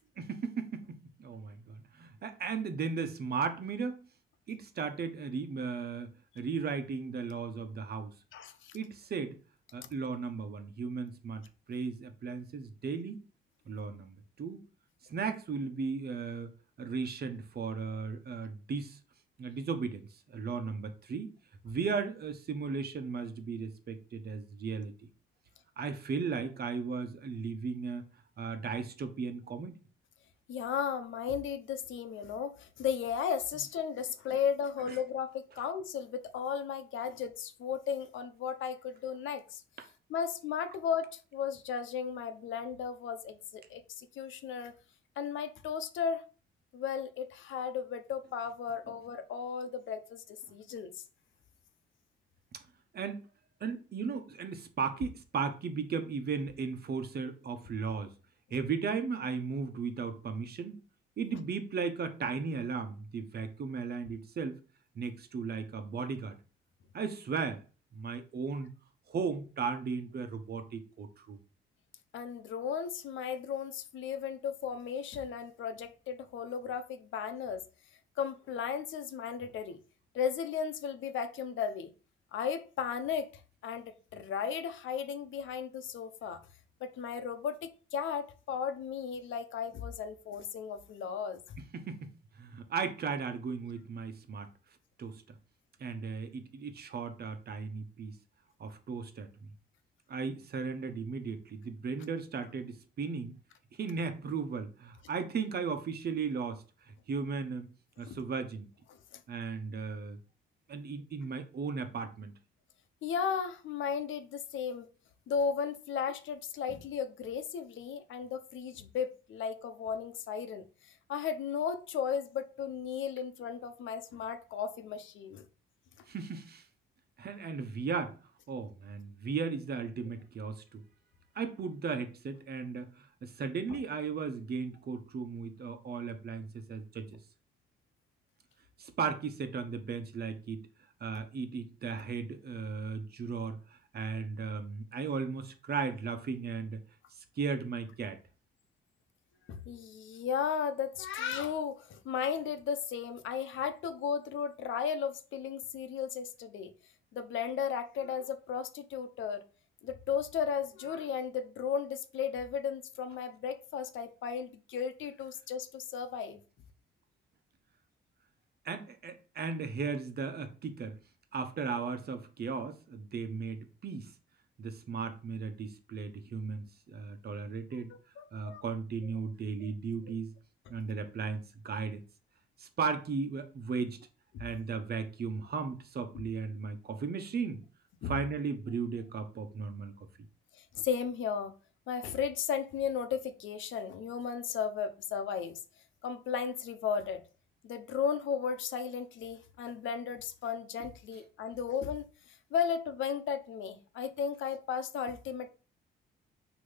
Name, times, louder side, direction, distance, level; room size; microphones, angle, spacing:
voice 1, 0.2-4.0 4.5-8.1 8.7-9.4 9.7-13.2 13.7-14.6 15.1-16.5 16.8-19.0 19.4-21.3 21.6-25.1 25.8-28.1 28.4-29.8 34.9-35.0 39.8-39.9 52.5-52.6 52.9-53.2 53.6-58.1 58.5-60.8 61.2-64.6 64.9-66.4 66.9-67.6 67.9-68.7 69.1-71.4 91.7-94.5 95.0-95.2 95.8-98.2 98.6-99.5 100.1-103.4 103.7-108.7 109.3-110.2 110.7-112.3 126.1-126.7 127.2-128.2 128.5-130.8 131.3-137.2 138.8-140.6 141.0-146.8 147.2-148.2 168.6-171.0 171.3-174.1 174.6-177.9 178.3-180.3 180.7-182.0 182.6-184.0 184.4-187.6 188.0-190.1, right 5 dB, 50° right, 1.1 m, -36 dB
voice 2, 8.3-8.8 30.5-39.6 40.1-44.7 45.2-46.3 46.7-51.0 72.1-77.6 78.2-79.8 80.1-81.9 82.3-83.3 83.6-86.4 86.8-91.4 108.1-108.2 109.1-109.2 113.0-114.9 115.3-125.5 149.5-156.7 157.1-159.4 159.8-166.4 178.2-178.6 180.1-180.2 188.0-188.1 190.5-191.5 191.9-195.6 196.0-197.2 197.6-205.5, left 7 dB, 75° left, 0.9 m, -35 dB
6.5 x 3.1 x 5.6 m
cardioid pair, 90°, 20 cm